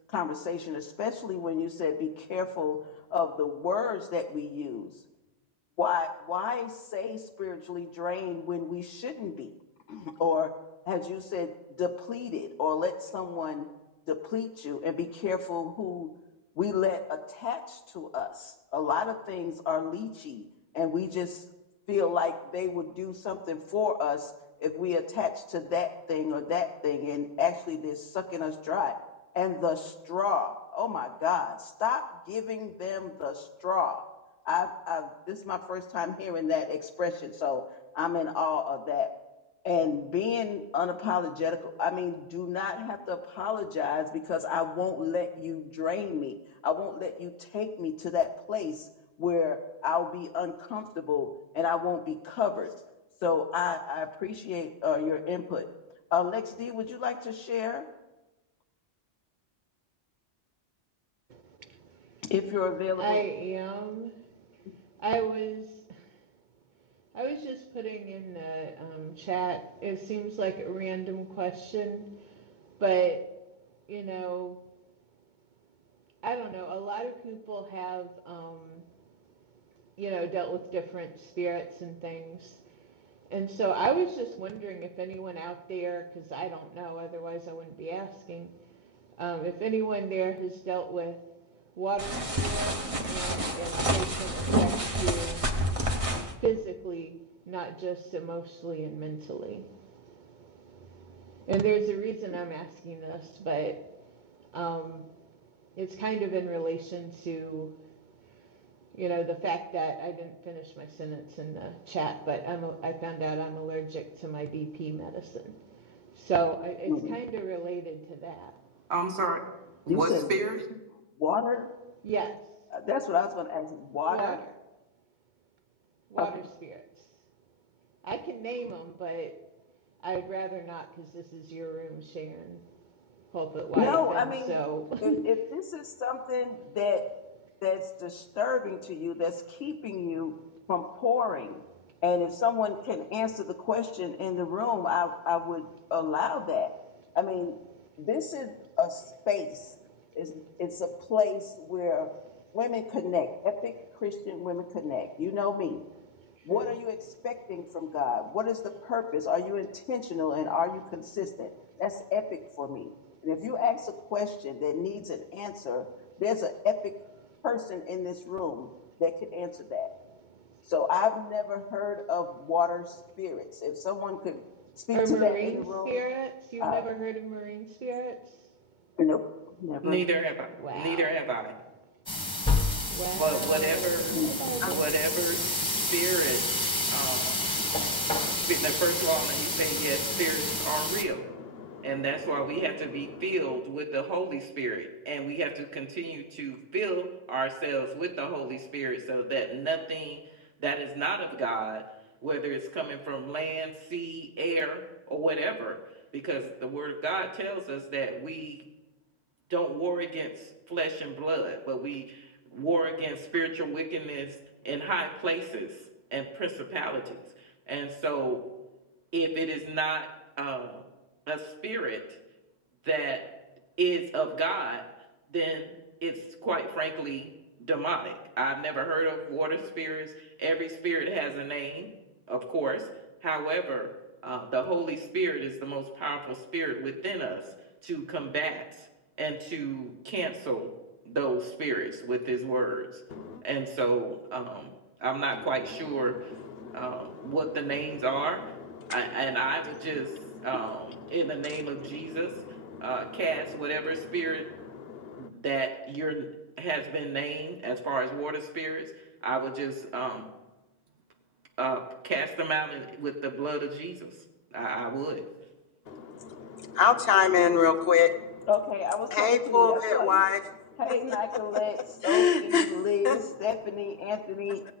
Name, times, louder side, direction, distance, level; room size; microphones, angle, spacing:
voice 1, 0.1-2.8 3.1-4.9 5.8-9.5 9.9-10.5 10.9-11.5 11.8-13.6 14.1-16.1 16.6-20.4 20.7-21.4 21.9-24.3 24.6-28.9 29.3-32.0 32.3-34.0 34.4-37.6 37.9-39.1 39.6-46.3 46.6-48.9 49.2-51.3 51.5-52.7 53.2-55.7 56.1-57.8 62.3-63.2 116.9-117.2 119.9-120.3 121.2-121.7 122.7-124.4 126.2-126.3 133.8-134.5 135.0-137.0 137.6-140.3 140.7-141.6 142.0-145.7 145.9-146.7 147.1-147.5 148.0-149.7 150.1-152.1 152.5-153.7 154.0-155.8 156.4-161.5 161.8-162.2 162.6-162.9 163.2-165.9 166.2-166.9 167.4-168.7 169.0-169.9 170.7-174.4 174.9-176.0 176.6-176.8 179.0-179.2 179.6-180.0 184.1-184.3 268.5-270.3 270.8-271.8 272.0-274.6, left 7 dB, 85° left, 0.9 m, -30 dB
voice 2, 61.3-62.2 63.0-64.2 64.6-66.1 67.1-73.3 73.9-74.6 76.2-78.8 80.0-91.3 91.8-95.5 96.4-97.2 97.5-105.2 105.7-107.8 108.2-118.5 122.0-122.4 124.1-124.5 126.1-126.9 128.0-129.4 130.0-132.8 133.2-135.2 149.8-150.1 156.2-156.8 170.3-170.6 174.9-178.4 180.6-181.1 182.9-184.9 187.6-187.8, right 5 dB, 55° right, 0.6 m, -34 dB
sound 1, 92.0-96.3, right 1 dB, 30° right, 1.0 m, -29 dB
voice 3, 118.9-119.4 119.9-120.6 179.8-180.5 180.7-181.5 183.2-184.1 184.6-187.5 188.2-191.3 191.8-200.2 200.6-201.9 202.2-204.8 205.1-205.8 206.1-208.6 209.5-214.4 214.6-215.8 216.1-218.4 219.1-220.1 220.4-220.8 221.3-222.0 222.8-223.2 223.8-224.8 225.3-225.7 226.0-227.3 227.7-231.9 232.3-232.9 233.2-233.9 234.2-237.4 237.8-238.9 239.2-240.7 241.0-243.0 243.4-244.7 245.0-246.3 246.7-248.4 248.9-250.1 250.4-252.3 252.8-254.5 255.2-256.3 256.6-258.9 259.2-260.3 261.6-264.2 264.5-265.2, right 3 dB, 75° right, 1.2 m, -31 dB
sound 2, 182.1-191.0, left 1 dB, 5° left, 1.0 m, -30 dB
voice 4, 184.4-184.8 185.6-186.0 186.8-188.5 190.4-190.5 191.2-191.9 193.2-193.3 243.1-243.4 246.6-247.4 248.8-248.9 251.0-251.2 251.7-252.2 252.7-253.2 254.8-255.3 265.9-268.5 269.1-270.4 272.0-272.7 273.0-273.2, left 8 dB, 65° left, 1.0 m, -27 dB
17.5 x 8.3 x 3.9 m
omnidirectional pair, 1.1 m